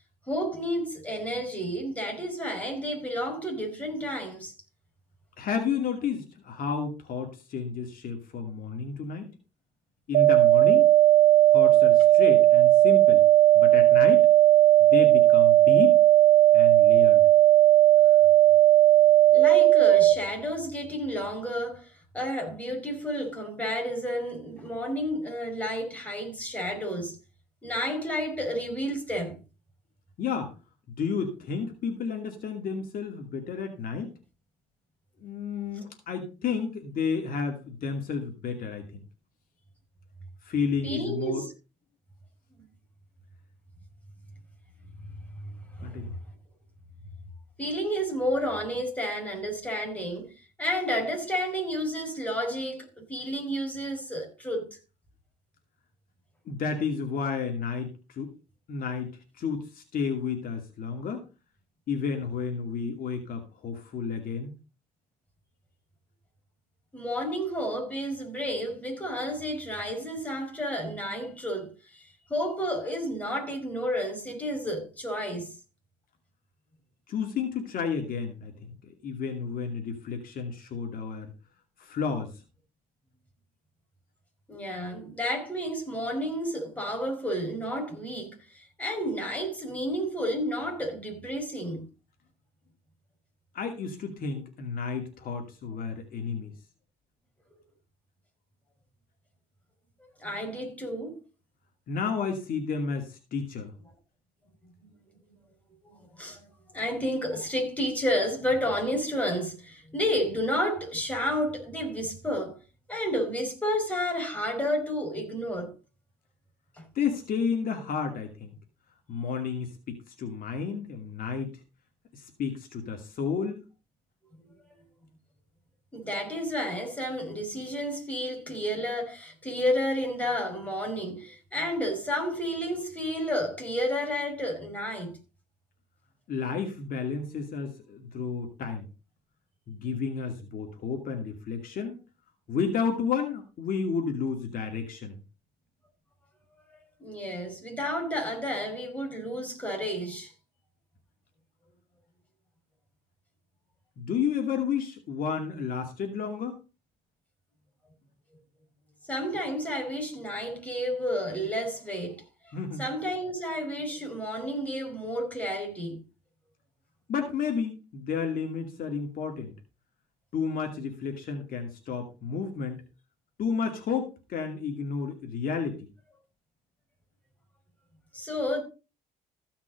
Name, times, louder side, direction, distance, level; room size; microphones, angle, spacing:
voice 1, 0.3-4.5 19.3-27.2 27.6-29.4 40.8-41.5 45.4-45.5 45.8-46.1 47.6-50.3 50.6-54.8 66.9-75.6 84.5-91.9 100.2-101.2 104.8-104.9 105.9-106.5 106.7-112.6 112.9-115.7 116.8-116.9 124.4-124.8 125.9-135.2 147.0-150.3 159.1-166.0 178.1-178.6, equal, 10° left, 5.0 m, -31 dB
voice 2, 5.4-9.3 10.1-10.9 11.5-13.2 13.5-14.3 14.8-16.0 16.5-17.2 30.2-30.5 30.9-34.1 35.2-38.8 40.4-41.4 45.8-46.2 56.5-58.3 58.7-61.2 61.9-64.5 77.1-78.7 79.0-81.3 81.8-82.3 93.5-96.5 101.9-103.7 116.9-118.6 119.1-121.5 122.1-123.7 136.3-138.9 139.7-141.9 142.5-145.2 154.0-156.6 162.5-162.8 167.1-169.6 170.3-172.8 173.4-175.9, left 6 dB, 55° left, 2.4 m, -31 dB
sound 1, 10.1-20.1, right 13 dB, 50° right, 1.0 m, -17 dB
15.0 x 6.0 x 5.2 m
cardioid pair, 110°, 17 cm